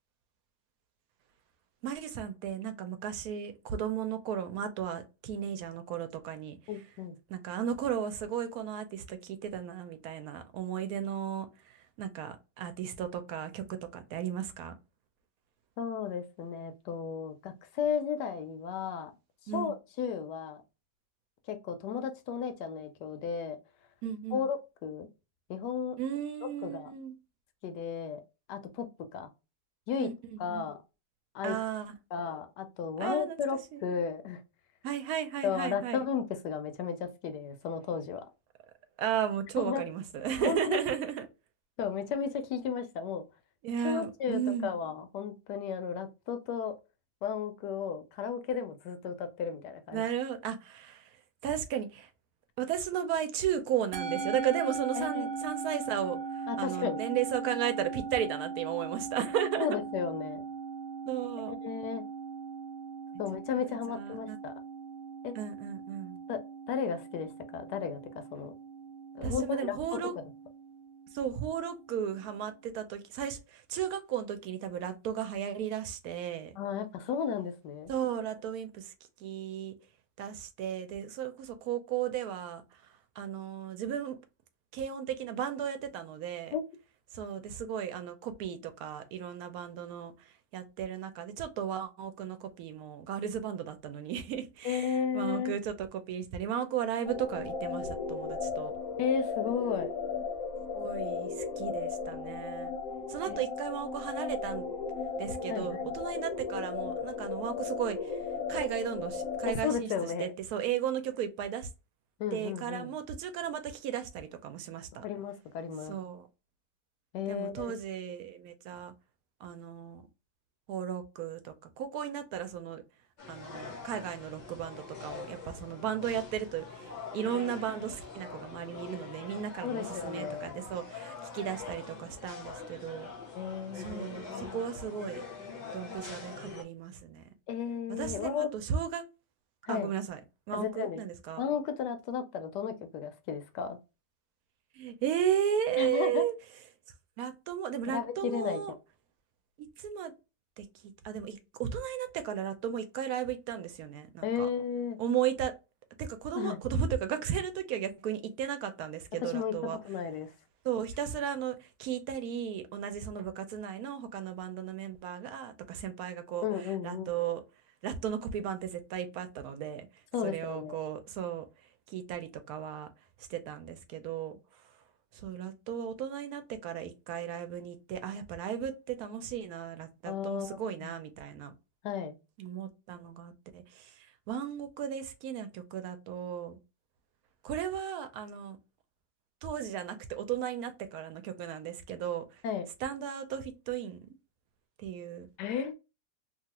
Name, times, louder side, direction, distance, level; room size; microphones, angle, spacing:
voice 1, 1.8-6.6 7.3-14.7 19.5-19.7 24.0-24.5 26.0-27.1 30.0-30.7 31.4-31.9 33.0-33.4 33.7-33.8 34.8-36.1 39.0-41.3 43.6-44.8 49.9-51.1 51.4-52.1 52.6-59.8 61.1-61.5 63.6-64.4 65.3-66.2 69.2-70.1 71.1-76.5 77.9-78.9 79.2-79.7 80.2-82.6 83.2-84.2 84.7-86.5 87.1-90.1 90.5-98.7 100.7-102.7 103.1-104.7 105.2-108.1 108.5-111.7 112.3-115.0 115.9-116.3 117.3-118.9 119.4-120.0 120.7-122.8 123.3-133.1 133.7-135.2 135.7-137.2 138.0-139.0 139.7-140.2 140.5-141.4 144.8-146.3 147.2-148.7 149.6-150.1 150.6-154.5 155.0-155.5 156.0-159.8 160.6-167.4 167.8-169.9 170.2-171.5 171.9-172.9 173.3-174.4 175.1-181.5 182.4-186.6 187.4-188.6 189.4-192.2 192.8-194.0 194.8-195.3, right 9 dB, 70° right, 1.0 m, -35 dB
voice 2, 6.7-7.2 15.8-19.1 19.5-20.6 21.5-23.6 24.3-25.1 25.5-26.0 26.6-26.9 27.6-28.2 28.5-28.9 29.1-29.3 29.9-30.1 30.4-30.8 31.3-31.6 32.1-34.4 35.4-38.2 39.6-39.8 40.4-40.8 41.8-43.2 43.8-46.7 47.2-50.0 54.9-55.3 56.5-57.0 59.6-60.4 61.5-62.0 63.2-64.5 65.2-65.3 66.3-66.4 66.7-68.5 69.2-70.1 76.6-77.9 86.5-86.6 94.6-95.5 99.0-99.9 103.3-103.4 105.5-105.8 109.5-110.3 112.2-112.9 115.0-116.0 117.1-117.7 129.6-130.6 133.3-134.6 137.5-138.5 139.6-139.9 140.5-141.0 141.4-143.8 145.8-146.2 147.9-148.6 154.2-155.0 156.4-156.6 159.2-159.6 159.8-160.3 166.4-167.1 170.1-170.8 180.1-180.9 181.8-182.2 192.4-192.7 195.4-195.8, left 7 dB, 85° left, 1.2 m, -34 dB
Musical instrument, 53.9-72.4, right 5 dB, 90° right, 1.2 m, -40 dB
sound 1, 97.0-109.5, left 5 dB, 65° left, 0.9 m, -36 dB
sound 2, 123.2-136.6, left 4 dB, 45° left, 0.5 m, -44 dB
2.9 x 2.3 x 2.8 m
omnidirectional pair, 1.8 m